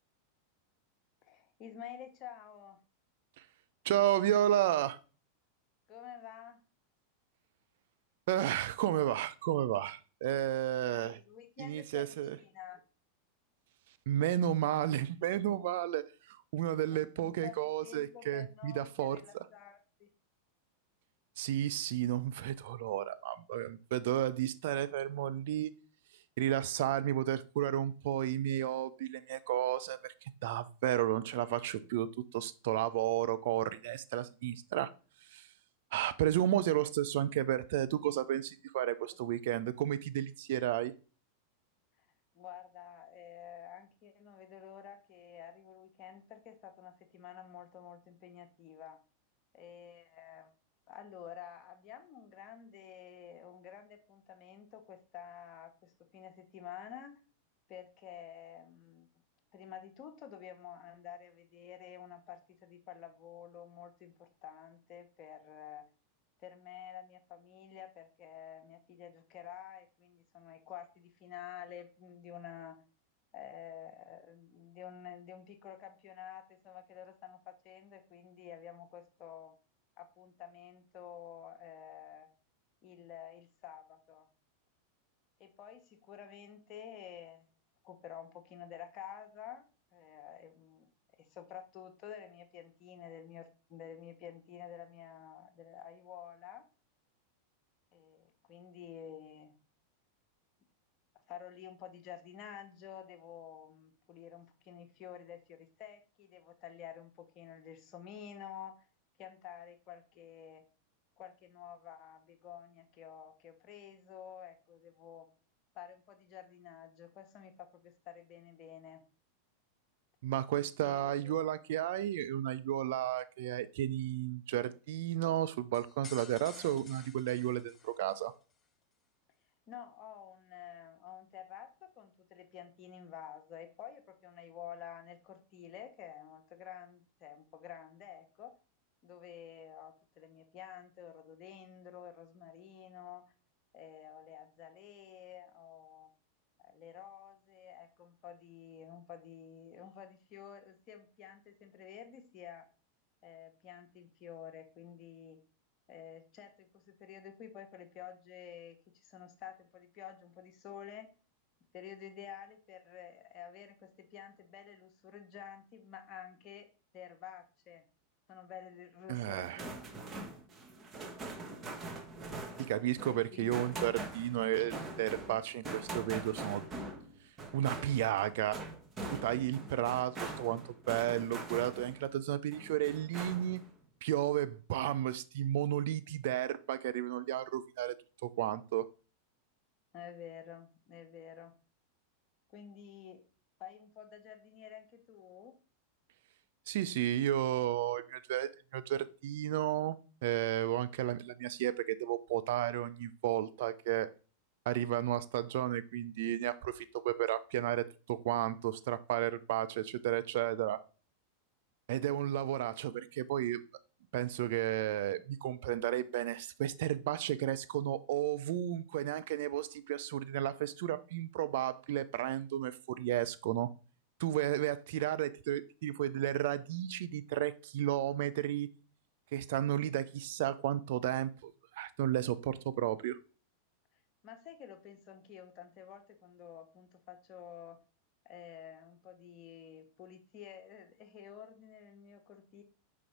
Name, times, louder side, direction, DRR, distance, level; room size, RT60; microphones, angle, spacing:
voice 1, 1.2-2.8 5.9-6.6 10.9-12.8 16.9-20.1 39.4-39.7 42.3-49.0 49.5-50.5 50.9-57.2 57.7-59.1 59.5-65.9 66.4-72.8 73.3-79.5 80.0-82.3 82.8-84.3 85.4-87.5 87.8-89.7 89.9-90.9 91.2-96.6 97.9-99.5 101.3-108.9 109.2-110.6 111.2-115.3 115.7-119.0 120.8-121.4 129.7-138.5 139.0-143.2 143.7-146.1 146.6-152.7 153.2-155.4 155.9-161.1 161.7-167.8 168.3-169.7 170.1-170.2 173.0-173.9 189.9-191.5 192.5-193.2 193.6-195.6 234.2-237.8 238.2-242.6, left 10 dB, 35° left, 6 dB, 1.0 m, -50 dB
voice 2, 3.8-5.0 8.3-11.2 11.6-12.4 14.1-19.2 21.4-25.7 26.4-34.9 35.3-35.5 35.9-40.9 120.2-128.3 169.1-169.6 172.7-176.6 177.5-178.6 179.1-183.6 184.0-188.0 188.2-188.9 196.7-204.1 204.7-210.8 211.9-213.6 214.1-223.7 224.2-228.7 229.3-233.2, right 12 dB, 55° right, 14 dB, 0.4 m, -32 dB
sound 1, 125.7-128.3, left 6 dB, 20° left, 0.5 m, -53 dB
sound 2, 169.3-182.1 182.5-183.7, right 2 dB, 20° right, 1.2 m, -43 dB
5.3 x 4.9 x 4.5 m, 0.36 s
figure-of-eight pair, 90°, 0 cm